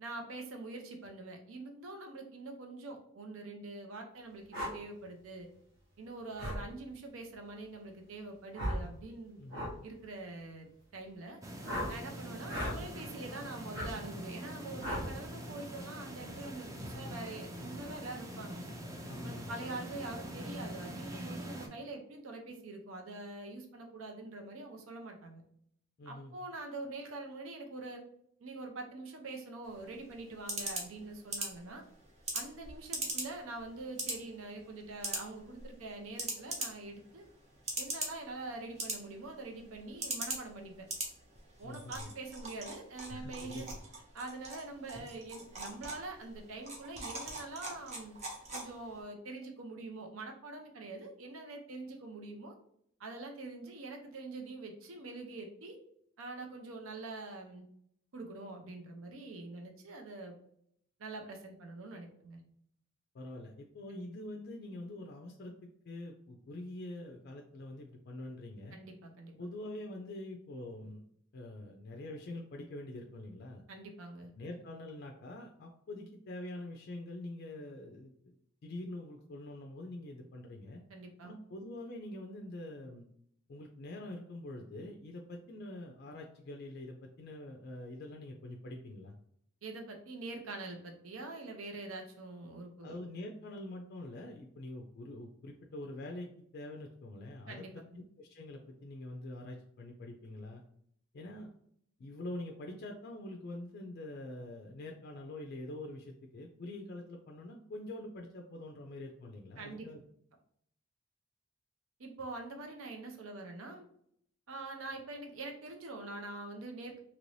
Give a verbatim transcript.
நான் பேச முயற்சி பண்ணுவேன். இருந்தும் நம்மளுக்கு இன்னும் கொஞ்சம் ஒண்ணு, ரெண்டு வார்த்தை நம்மளுக்கு இன்னும் தேவைப்படுது. இன்னும் ஒரு அஞ்சு நிமிஷம் பேசுற மாரி நம்மளுக்கு தேவைப்படுது அப்படின்னு இருக்கிற டைம்ல, நான் என்ன பண்ணுவேன்னா, தொலைபேசியில தான் நான் முதல்ல அணுகுவேன். ஏன்னா நம்ம ஒரு கடவுளுக்கு போயிட்டோம்னா, அந்த இடத்துல வேற இன்னும் எல்லாரும் இருப்பாங்க. நம்மளுக்கு பழைய ஆட்கள் யாரும் தெரியாது. அது கையில எப்படியும் தொலைபேசி இருக்கும். அத யூஸ் பண்ணக்கூடாதுன்ற மாரி அவங்க சொல்ல மாட்டாங்க. அப்போ ம்ஹ்ம். நான் அந்த ஒரு நேர்காணல் முன்னாடி எனக்கு ஒரு நீங்க ஒரு பத்து நிமிஷம் பேசணும். ரெடி பண்ணிட்டு வாங்க அப்படின்னு சொன்னாங்கன்னா, அந்த நிமிஷத்துக்குள்ள நான் வந்து சரி நான் கொஞ்சம் ட அவங்க குடுத்துருக்க நேரத்துல நான் எடுத்து என்னலாம் என்னால ரெடி பண்ண முடியுமோ, அத ரெடி பண்ணி மனப்பாடம் பண்ணிப்பேன். ஃபோன ம்ஹ்ம். பார்த்து பேச முடியாது. அ நம்ம இது அதனால நம்ப எ நம்மளால அந்த டைம்க்குள்ள என்னென்னலாம் கொஞ்சம் தெரிஞ்சுக்க முடியுமோ, மனப்பாடம்னு கிடையாது. என்னென்ன தெரிஞ்சுக்க முடியுமோ, அதெல்லாம் தெரிஞ்சு எனக்கு தெரிஞ்சதையும் வச்சு மெருகேத்தி, ஆ நான் கொஞ்சம் நல்லா குடுக்கணும் அப்படின்ற மாரி நெனச்சு, அத நல்லா பிரசன்ட் பண்ணணும்னு நெனைப்பேங்க. பரவால்ல. இப்போ இது வந்து நீங்க வந்து ஒரு அவசரத்துக்கு கு குறுகிய காலத்துல வந்து இப்படி பண்ணுவேன்றீங்க. கண்டிப்பா, கண்டிப்பா. பொதுவாவே வந்து இப்போ அ நெறைய விஷயங்கள் படிக்க வேண்டியது இருக்கும் இல்லைங்களா? கண்டிப்பாங்க. நேர்காணல்னாக்கா, அப்போதைக்கு தேவையான விஷயங்கள் நீங்க திடீர்னு உங்களுக்கு சொல்லணும்ன்னும்போது நீங்க இது பண்றீங்க. கண்டிப்பா. ஆனா பொதுவாவே நீங்க வந்து இந்த ம், உங்களுக்கு நேரம் இருக்கும் பொழுது, இத பத்தின ஆராய்ச்சிகள், இல்ல இத பத்தின அ இதெல்லாம் நீங்க கொஞ்சம் படிப்பீங்களா? எத பத்தி? நேர்காணல் பத்தியா? இல்ல வேற ஏதாச்சும் ஒரு கு அதாவது நேர்காணல் மட்டும் இல்ல. இப்ப நீங்க ஒரு குறிப்பிட்ட ஒரு வேலைக்கு தேவைன்னு வச்சுக்கோங்களேன். அத கண்டிப்பா. பத்தின விஷயங்கள பத்தி நீங்க வந்து ஆராய்ச்சி பண்ணி படிப்பீங்களா? ஏன்னா, இவ்வளவு நீங்க படிச்சா தான் உங்களுக்கு வந்து இந்த நேர்காணலோ, இல்ல ஏதோ ஒரு விஷயத்துக்கு குறுகிய காலத்துல பண்ணோம்னா, கொஞ்சோண்டு படிச்சா போதுன்ற மாரி இருக்கும் இல்லைங்களா? கண்டிப்பா. அதுக்காக இப்போ அந்த மாரி நான் என்ன சொல்ல வரேன்னா, ஆ நான் இப்ப எனக்கு எனக்கு தெரிஞ்சிரும். நான் நான் வந்து நேர்காணல்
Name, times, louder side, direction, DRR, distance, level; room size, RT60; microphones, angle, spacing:
voice 1, 0.0-5.5 6.0-9.4 9.8-10.7 10.9-11.4 11.9-18.6 19.2-25.4 26.1-28.0 28.4-31.8 32.3-37.2 37.8-40.9 41.6-43.7 44.1-48.2 48.5-52.5 53.0-55.8 56.2-57.6 58.1-60.4 61.0-62.4 63.9-64.1 68.7-69.5 73.7-74.3 80.9-81.3 89.6-93.0 97.5-98.0 109.6-109.8 112.0-113.8 114.5-117.0, right 2 dB, 80° right, 3 dB, 0.6 m, -45 dB
sound 1, 4.5-4.7 6.4-6.6 8.5-8.8 9.5-9.7 11.6-11.9 12.5-12.8 13.7-13.9 14.8-15.1, equal, 60° right, 0.9 m, -35 dB
sound 2, 11.4-21.7, equal, 15° right, 0.4 m, -44 dB
voice 2, 19.1-19.5 26.0-26.3 41.6-42.1 43.1-43.8 63.1-68.8 69.4-71.0 71.3-73.6 74.4-78.3 78.6-80.8 81.2-83.0 83.5-89.2 92.8-96.3 96.5-97.7 98.2-100.6 101.1-101.5 102.0-110.0, left 1 dB, 50° left, 1 dB, 0.4 m, -45 dB
sound 3, 29.6-49.0, right 2 dB, 35° right, 0.8 m, -42 dB
2.9 x 2.6 x 3.1 m, 0.69 s
head